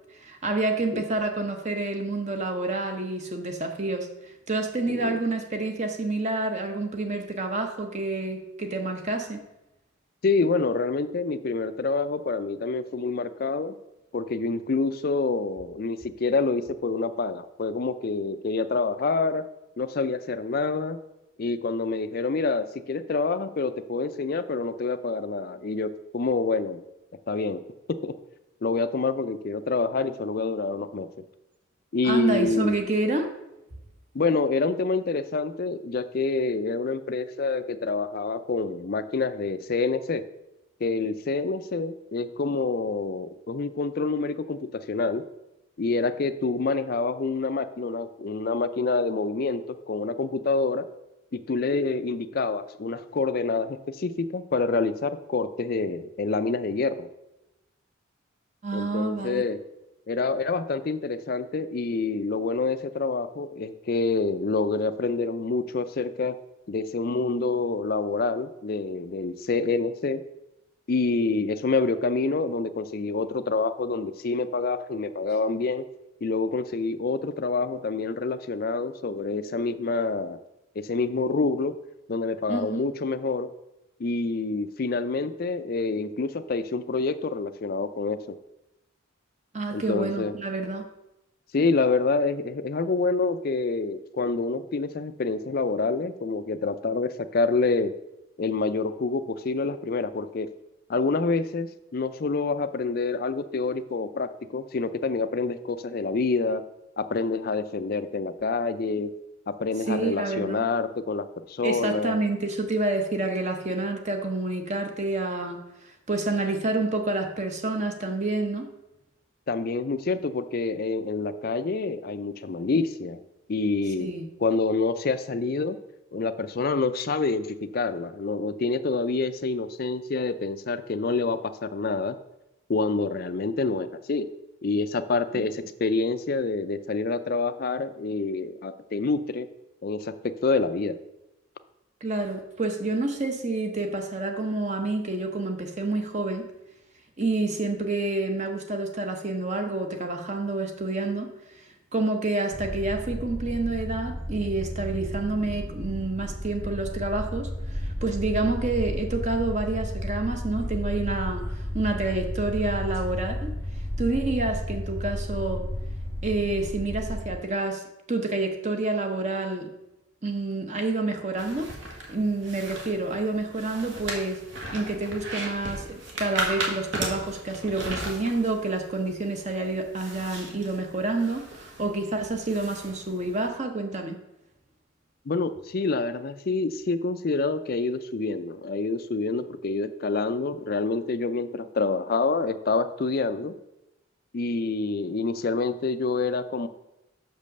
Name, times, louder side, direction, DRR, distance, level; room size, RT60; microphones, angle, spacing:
voice 1, 0.2-4.1 4.5-9.5 32.0-33.3 58.6-59.4 82.5-82.9 89.5-90.8 109.9-110.7 111.6-118.7 124.0-124.3 135.3-135.5 142.0-146.4 147.2-151.3 151.9-163.5 164.0-165.7 166.2-167.8 168.1-169.7 170.2-171.7 172.1-174.4 174.7-184.2, right 2 dB, 35° right, 5 dB, 0.9 m, -28 dB
voice 2, 10.2-13.7 14.1-19.4 19.8-21.0 21.4-26.8 27.3-27.6 27.9-28.1 28.6-31.1 31.9-32.7 34.1-40.2 40.8-45.2 45.8-50.9 51.3-57.1 58.7-59.6 60.1-66.4 66.7-70.2 70.9-75.8 76.2-80.4 80.8-81.7 82.1-83.5 84.0-88.4 89.7-90.3 91.5-97.9 98.4-100.5 100.9-106.6 107.0-109.1 109.5-112.2 119.5-123.2 123.5-124.1 124.4-125.8 126.1-132.2 132.7-134.3 134.6-139.5 139.8-141.0 185.3-193.5 194.3-196.7, left 3 dB, 45° left, 11 dB, 0.4 m, -27 dB
sound 1, 152.5-167.3, equal, 15° right, 1.4 m, -33 dB
sound 2, 171.4-183.5, right 1 dB, 65° right, 1.6 m, -36 dB
6.1 x 5.2 x 6.6 m, 0.91 s
head